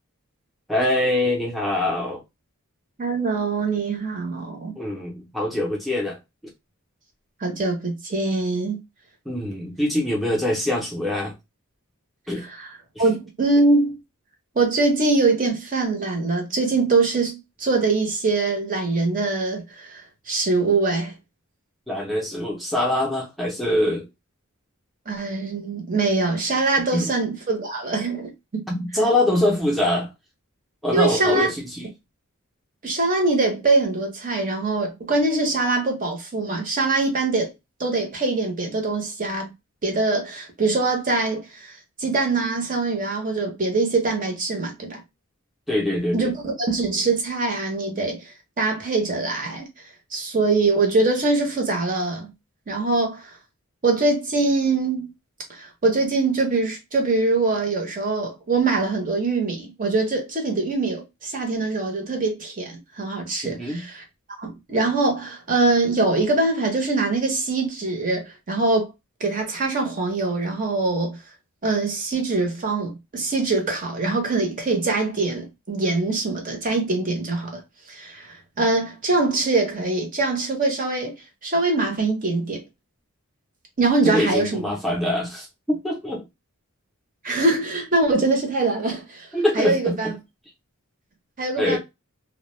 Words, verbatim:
嗨，你好。Hello，你好，嗯，好久不见了。好久不见。嗯，最近有没有在下厨呀？我嗯，我最近有一点犯懒了，最近都是做的一些懒人的食物，哎，懒人食物沙拉吗？还是嗯，没有，沙拉都算复杂了，沙拉都算复杂？哦，因为沙拉那我好有兴趣。沙拉你得备很多菜，然后关键是沙拉不饱腹嘛，沙拉一般得都得配一点别的东西啊，别的比如说在鸡蛋呐、三文鱼啊，或者别的一些蛋白质嘛，对吧？对对对对。你就不可能只吃菜啊，你得搭配着来，所以我觉得算是复杂了。然后我最近，我最近就比如就比如我有时候我买了很多玉米，我觉得这这里的玉米夏天的时候就特别甜，很好吃。嗯哼。然后，嗯，有一个办法就是拿那个锡纸，然后给它擦上黄油，然后，嗯，锡纸放锡纸烤，然后可以可以加一点盐什么的，加一点点就好了。嗯，这样吃也可以，这样吃会稍微稍微麻烦一点点。然后你知这道还有什么？个已经不麻烦的。那我真的是太懒了。还有一个办，还有一个办。对。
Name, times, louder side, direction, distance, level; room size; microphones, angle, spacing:
voice 1, 0.7-2.2 4.8-6.2 9.3-11.3 12.3-12.4 13.0-13.1 21.9-24.1 26.9-27.1 28.7-30.1 30.8-31.9 45.7-46.3 63.4-63.8 84.0-86.2 89.3-89.9 91.6-91.8, left 1 dB, ahead, 0.5 m, -24 dB
voice 2, 3.0-4.7 7.4-8.8 12.4-12.7 13.0-14.0 14.5-21.2 25.1-28.7 30.9-31.5 32.8-37.5 37.8-39.5 39.8-45.0 46.1-49.7 50.1-52.3 52.7-53.3 53.8-55.1 55.5-64.0 64.4-68.9 69.2-71.2 71.6-77.6 77.9-81.2 81.4-82.6 83.8-84.6 87.2-89.3 89.5-90.1 91.4-91.8, right 3 dB, 35° right, 0.7 m, -23 dB
2.1 x 2.1 x 3.0 m
head